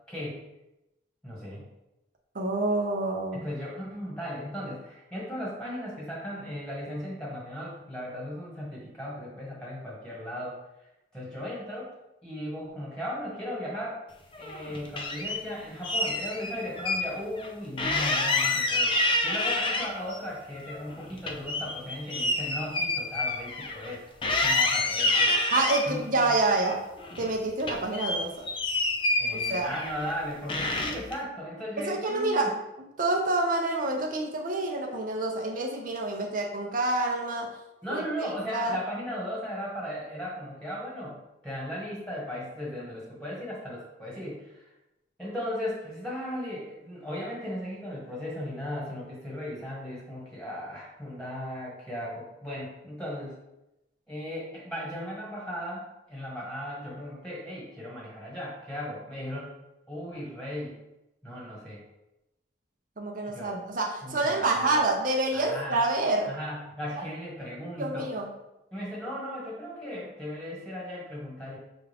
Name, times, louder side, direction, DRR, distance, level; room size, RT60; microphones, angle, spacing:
voice 1, 0.1-0.4 1.2-1.6 3.3-10.6 11.1-11.9 12.2-14.0 14.4-25.4 25.9-26.3 29.2-32.5 37.8-41.2 41.4-44.7 45.2-53.3 54.1-59.5 59.9-60.7 61.2-61.8 63.3-63.5 64.0-64.8 65.3-65.8 66.3-68.1 68.7-71.6, equal, 5° left, -6 dB, 1.5 m, -37 dB
voice 2, 2.3-3.4 25.5-26.8 27.2-28.5 29.3-29.8 31.8-37.6 37.9-38.8 63.0-66.3 66.9-67.0 67.8-68.3, right 2 dB, 45° right, 0 dB, 0.6 m, -28 dB
sound 1, 14.3-15.4 15.8-17.1 17.4-17.5 17.8-20.2 20.5-24.0 24.2-25.9 26.5-27.3 27.6-30.1 30.5-31.2, left 2 dB, 25° left, 0.4 m, -28 dB
5.9 x 2.4 x 3.4 m, 0.94 s
head